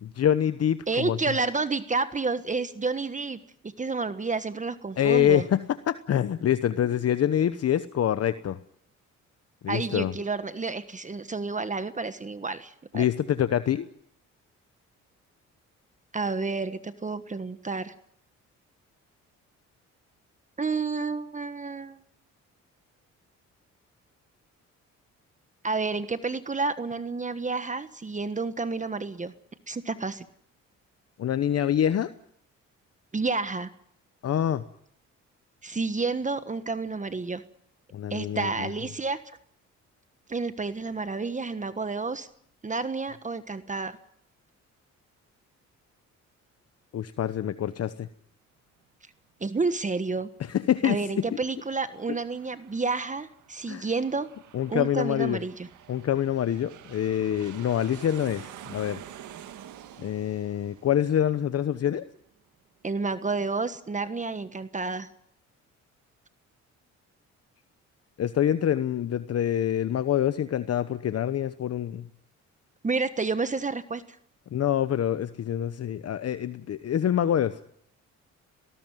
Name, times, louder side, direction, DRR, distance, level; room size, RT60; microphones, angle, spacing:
voice 1, 0.0-1.2 5.0-8.6 9.6-10.1 12.9-13.9 31.2-32.1 34.2-34.6 37.9-38.7 46.9-48.1 50.4-51.0 53.7-53.9 54.5-55.4 55.9-59.0 60.0-62.0 68.2-72.1 74.5-77.6, left 10 dB, 55° left, 13 dB, 1.0 m, -26 dB
voice 2, 0.9-5.4 9.7-13.1 16.1-17.9 20.6-22.0 25.6-29.3 29.7-30.2 33.1-33.7 35.6-37.4 38.1-39.2 40.3-42.3 42.6-44.0 49.4-50.3 50.8-54.3 54.7-55.7 62.8-65.1 72.8-74.0, right 4 dB, 25° right, 12 dB, 1.4 m, -30 dB
Aircraft, 51.1-62.3, right 10 dB, 80° right, 2.0 m, -48 dB
19.0 x 18.5 x 9.1 m, 0.68 s
cardioid pair, 90°, 30 cm